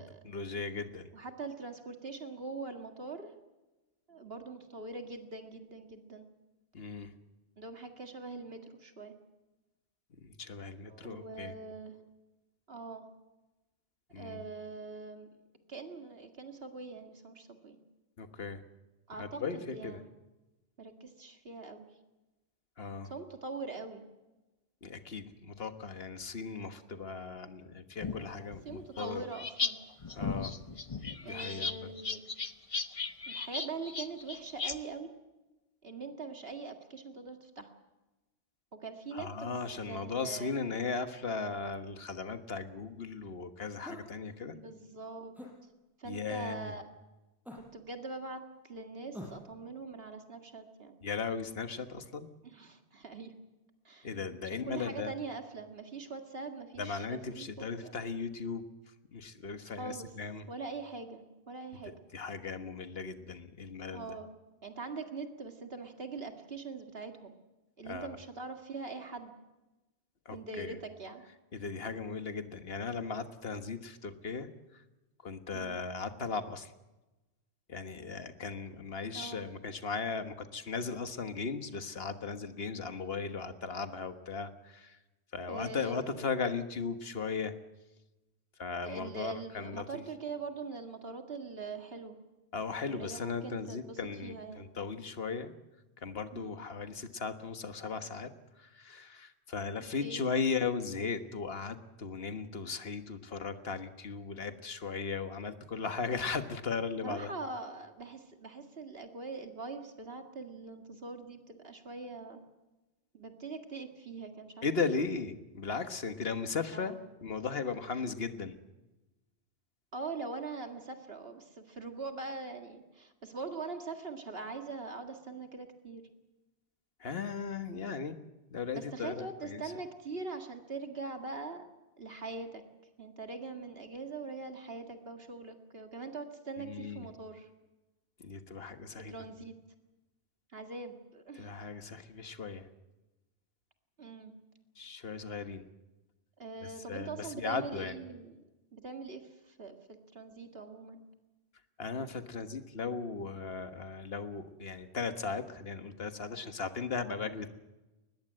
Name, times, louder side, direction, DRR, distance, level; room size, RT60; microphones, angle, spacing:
voice 1, 0.2-1.1 6.7-7.1 10.2-11.5 14.1-14.4 18.2-18.6 19.1-20.0 22.8-23.1 24.8-29.2 30.1-30.5 31.2-31.9 39.1-44.6 46.0-46.7 51.0-52.3 54.0-55.1 56.8-58.6 59.1-60.5 62.1-64.1 67.8-68.2 70.3-70.8 71.5-74.5 75.2-76.7 77.7-85.0 85.3-87.5 88.6-90.0 92.5-95.5 96.0-98.3 98.6-107.3 114.6-118.6 127.0-128.2 128.5-129.6 136.6-137.1 138.2-139.1 141.4-142.7 144.8-145.6 146.6-148.0 151.8-157.5, left 5 dB, 65° left, 8 dB, 1.6 m, -37 dB
voice 2, 1.1-3.3 4.1-6.3 7.6-9.1 10.9-12.0 12.7-13.0 14.2-15.3 15.7-17.8 19.1-20.1 20.8-21.9 23.1-24.0 28.6-29.9 30.1-30.4 31.2-32.2 33.3-35.1 35.8-37.7 38.7-39.6 39.9-40.6 44.5-45.3 46.0-46.9 47.5-50.9 52.4-53.3 53.8-54.1 54.5-58.0 59.6-60.1 60.5-61.9 63.9-64.3 64.6-67.3 67.8-69.3 70.3-71.2 75.5-75.8 79.1-79.5 85.5-86.1 88.8-92.2 92.9-94.7 96.3-96.6 100.0-100.3 107.0-112.4 113.1-115.0 116.7-116.9 119.9-126.0 128.7-131.6 132.0-132.6 133.0-137.5 139.0-139.5 140.5-141.5 144.0-144.3 146.4-151.0, right 3 dB, 65° right, 5 dB, 2.2 m, -43 dB
sound 1, 28.0-29.7 30.0-34.7, left 4 dB, 35° left, 1.0 m, -36 dB
sound 2, 43.8-44.1 45.3-45.5 47.4-47.9 49.1-49.5, left 1 dB, ahead, 5.7 m, -45 dB
22.5 x 20.0 x 7.6 m, 1.1 s
omnidirectional pair, 1.1 m